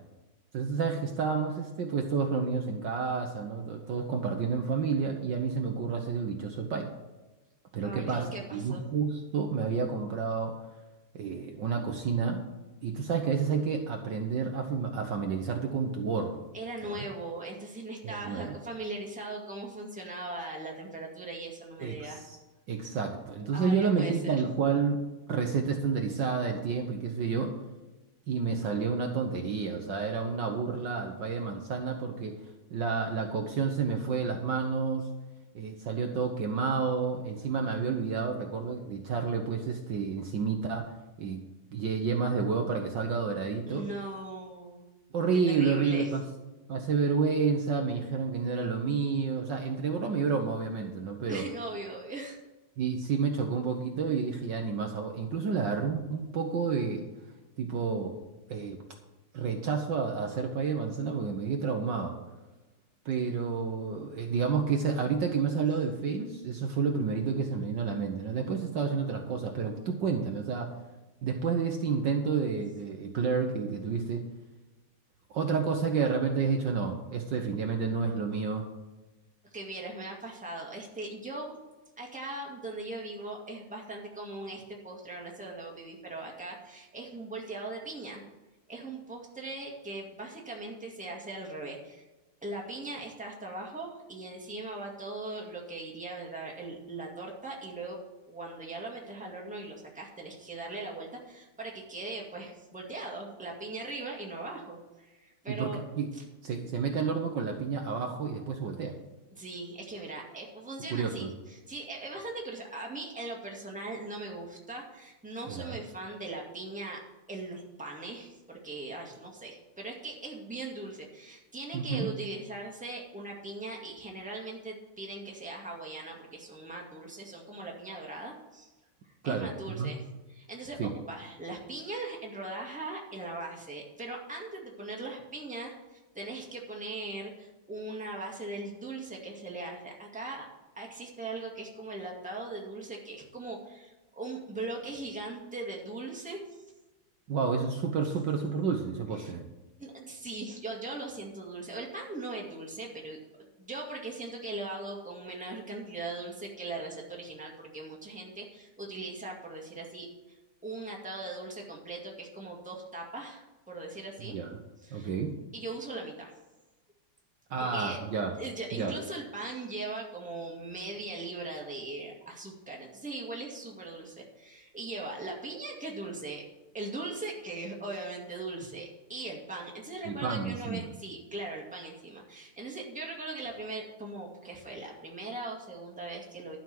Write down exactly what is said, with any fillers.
Entonces, tú sabes que estábamos, este, pues todos reunidos en casa, ¿no? To- Todos compartiendo en familia y a mí se me ocurre hacer el dichoso pie. Pero ¿qué Ay, ¿y qué pasa? Que yo pasó? justo me había comprado eh, una cocina y tú sabes que a veces hay que aprender a, fam- a familiarizarte con tu horno. Era nuevo, entonces no Era estaba nuevo. familiarizado cómo funcionaba la temperatura y eso, no me digas. Ex- exacto. Entonces Ay, yo lo no puede metí ser. tal cual, receta estandarizada del tiempo y qué sé yo, y me salió una tontería, o sea, era una burla al pay de manzana porque la, la cocción se me fue de las manos, eh, salió todo quemado, encima me había olvidado, recuerdo, de echarle pues este encimita eh, ye- yemas de huevo para que salga doradito. No, qué Horrible, horrible, terrible. pas- pasé vergüenza, me dijeron que no era lo mío, o sea, entre broma y broma, obviamente, ¿no? Pero Obvio, obvio. sí, sí me chocó un poquito y dije, ya ni más, sabo-". Incluso le agarré un, un poco de, tipo, eh, rechazo a, a hacer pay de manzana porque me quedé traumado. Pero eh, digamos que esa- ahorita que me has hablado de fails, eso fue lo primerito que se me vino a la mente, ¿no? Después he estado haciendo otras cosas, pero tú cuéntame, o sea, después de este intento de, de Eclair que, que tuviste, otra cosa que de repente has dicho, no, esto definitivamente no es lo mío. Que vieras, me ha pasado. Este, yo, acá donde yo vivo es bastante común este postre, no sé dónde vos vivís, pero acá es un volteado de piña. Es un postre que básicamente se hace al revés. La piña está hasta abajo y encima va todo lo que iría a dar el- la torta y luego cuando ya lo metes al horno y lo sacas, tenés que darle la vuelta para que quede pues volteado, la piña arriba y no abajo. ¿Y por Pero qué y se, se mete al horno con la piña abajo y después se voltea? sí, es que mira, eh, Qué funciona así. curioso. Sí, e- es, bastante curioso. A mí en lo personal no me gusta, no soy muy Ya. fan de la piña en los panes, porque, ay, no sé, pero es que es bien dulce. Tiene que Ujú. utilizarse una piña y generalmente piden que sea hawaiana porque son más dulces, son como la piña dorada, es más Claro. Ujú. dulce. Entonces Sí. ocupas las piñas en rodajas en la base, pero antes de poner las piñas, tenés que poner una base del dulce que se le hace. Acá existe algo que es como el atado de dulce, que es como un bloque gigante de dulce. Wow, eso es súper, súper, súper dulce ese postre. Sí, yo, yo lo siento dulce. El pan no es dulce, pero yo porque siento que lo hago con menor cantidad de dulce que la receta original, porque mucha gente utiliza, por decir así, un atado de dulce completo que es como dos tapas, por decir así, Ya. Ok. y yo uso la mitad, porque Ah, ya, eh, ya- incluso ya. el pan lleva como media libra de azúcar, entonces igual es súper dulce. Y lleva la piña, que es dulce, el dulce, que es obviamente dulce, y el pan. Entonces El recuerdo pan que una vez, encima. sí, claro, el pan encima. Entonces yo recuerdo que la primera, como que fue la primera o segunda vez que lo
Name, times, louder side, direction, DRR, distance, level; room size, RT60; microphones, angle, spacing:
voice 1, 0.5-6.9 7.7-10.5 11.1-12.4 12.8-16.4 16.8-17.1 18.0-18.5 21.8-22.4 22.7-25.0 25.3-27.5 28.3-32.3 32.7-35.1 35.5-40.8 41.2-41.4 41.7-43.9 45.1-46.2 46.7-51.4 52.8-57.0 57.6-58.2 58.5-58.8 59.3-62.1 63.0-70.7 71.2-74.2 75.3-78.6 105.5-106.1 106.4-108.9 110.9-111.3 115.4-115.8 121.7-122.1 129.2-129.5 129.8-129.9 130.8-130.9 147.3-149.4 164.2-164.6 164.9-165.3 167.5-168.3 168.7-168.9 180.0-180.9, right 5 dB, 60° right, 4 dB, 1.5 m, -30 dB
voice 2, 7.8-8.8 16.5-22.2 23.5-24.4 43.6-44.8 45.6-46.1 51.3-52.4 79.5-81.6 82.0-88.2 88.7-92.0 92.4-98.0 98.3-105.8 106.1-106.2 109.3-117.0 117.3-128.7 129.2-130.0 130.3-140.5 140.7-146.4 149.2-149.3 149.8-153.2 153.6-160.1 160.6-164.4 164.8-165.1 165.5-166.3 167.6-168.0 168.4-176.4 176.7-186.6, right 2 dB, 5° right, -1 dB, 1.8 m, -40 dB
11.5 x 5.9 x 7.6 m, 1.1 s
omnidirectional pair, 2.4 m